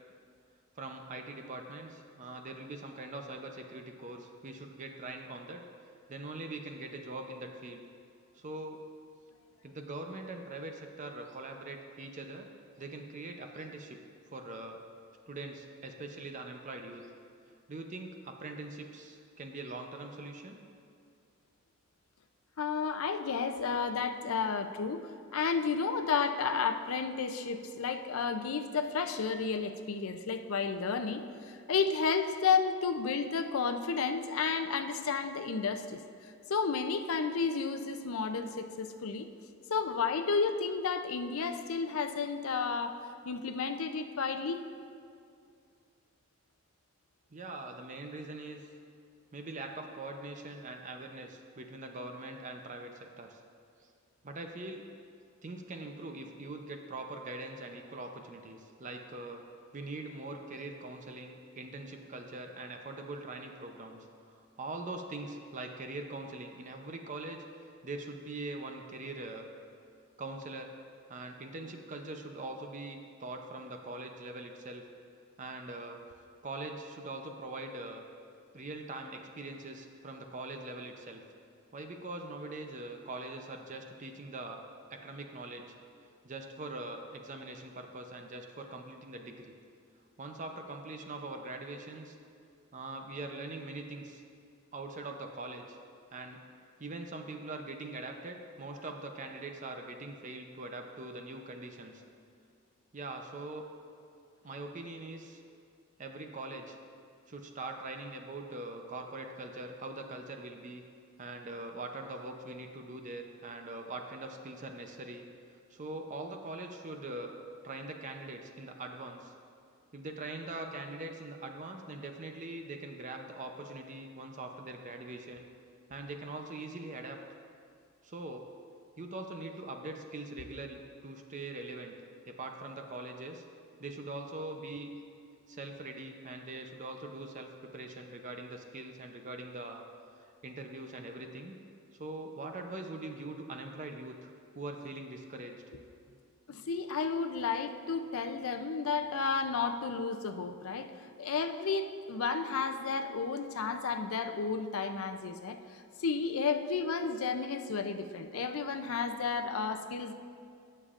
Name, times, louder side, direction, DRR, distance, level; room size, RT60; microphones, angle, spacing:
voice 1, 0.8-5.6 6.1-7.8 8.3-8.8 9.6-12.5 12.8-14.0 14.3-14.8 15.3-17.1 17.7-20.6 47.3-48.6 49.3-53.4 54.2-54.9 55.4-59.4 59.7-67.4 67.8-69.5 70.2-70.7 71.1-74.8 75.4-76.0 76.4-78.0 78.5-81.2 81.7-84.6 84.9-85.7 86.2-89.5 90.2-92.2 92.7-94.2 94.7-95.8 96.1-96.4 96.8-102.0 102.9-103.7 104.4-105.4 106.0-106.8 107.3-110.8 111.2-115.3 115.7-117.3 117.6-119.3 119.9-125.5 125.9-127.2 128.0-128.5 129.0-132.0 132.3-133.4 133.8-134.9 135.5-139.8 140.4-141.6 142.0-145.6, right 2 dB, 35° right, 4 dB, 0.6 m, -42 dB
voice 2, 22.6-36.0 36.5-39.3 39.7-43.0 43.2-44.6 146.5-150.9 151.2-160.1, left 5 dB, 80° left, 8 dB, 0.5 m, -32 dB
17.0 x 6.7 x 2.5 m, 2.4 s
head